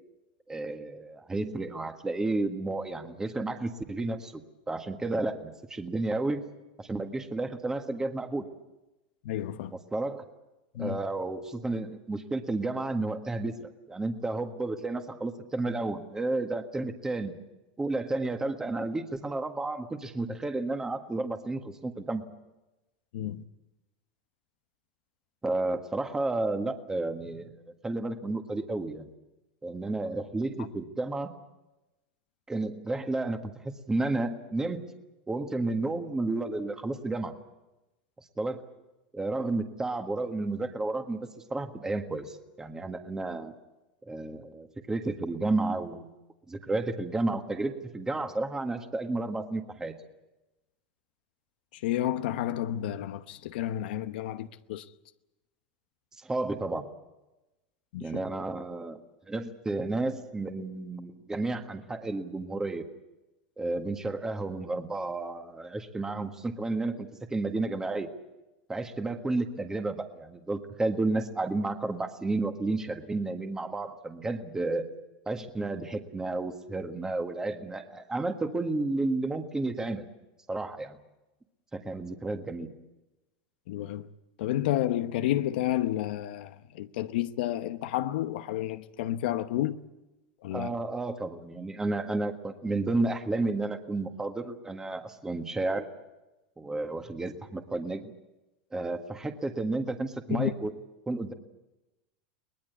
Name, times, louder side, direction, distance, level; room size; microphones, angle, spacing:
voice 1, 0.5-4.4 4.7-6.4 6.8-8.5 9.9-10.2 10.8-17.4 17.8-22.3 25.4-27.5 27.8-29.1 29.6-31.3 32.5-34.9 35.3-37.3 38.4-38.6 39.1-41.2 41.5-43.5 44.0-46.1 46.5-49.9 56.2-56.9 58.0-62.8 63.6-68.1 68.7-74.9 75.3-80.0 80.5-81.0 81.7-82.7 90.5-95.9 96.6-98.1 98.7-100.7 101.1-101.3, right 2 dB, 10° right, 1.6 m, -32 dB
voice 2, 9.2-9.7 10.7-11.0 23.1-23.4 51.7-54.9 57.9-58.1 83.7-84.1 84.4-89.8 90.4-90.7 100.3-100.5, left 13 dB, 75° left, 1.0 m, -31 dB
23.0 x 19.0 x 8.3 m
supercardioid pair, 120°, 5 cm